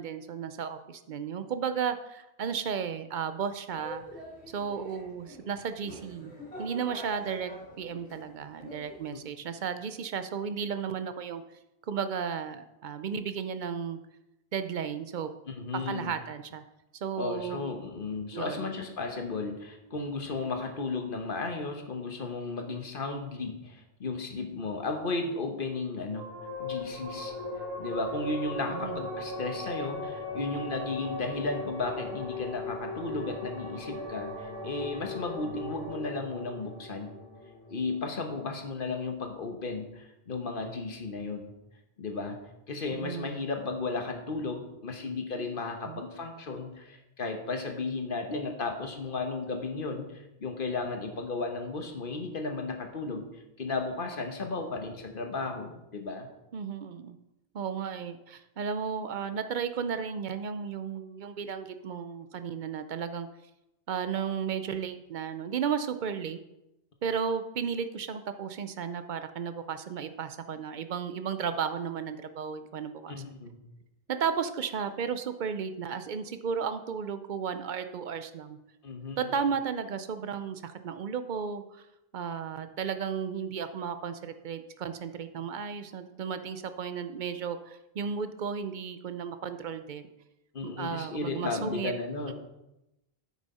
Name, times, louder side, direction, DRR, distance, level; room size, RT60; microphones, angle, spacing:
voice 1, 0.0-4.0 4.5-7.5 7.8-11.4 11.8-14.0 14.5-15.3 15.7-16.6 17.0-17.7 18.3-18.7 28.7-29.0 42.9-43.3 45.9-46.0 56.5-57.2 57.5-63.3 63.9-66.4 67.0-73.2 74.1-78.6 79.2-81.9 82.1-90.1 90.8-91.9 92.3-92.4, right 7 dB, 55° right, 10 dB, 0.6 m, -34 dB
sound 1, 3.7-9.1, equal, 80° left, 2.4 m, -46 dB
voice 2, 15.5-16.1 17.2-26.3 26.6-27.3 27.8-37.1 37.7-41.5 42.0-42.4 42.7-56.3 73.1-73.7 78.8-79.2 90.5-92.3, left 3 dB, 55° left, 4 dB, 1.2 m, -34 dB
sound 2, 26.1-39.0, left 2 dB, 20° left, 3.1 m, -38 dB
8.9 x 6.3 x 4.2 m, 0.91 s
omnidirectional pair, 1.1 m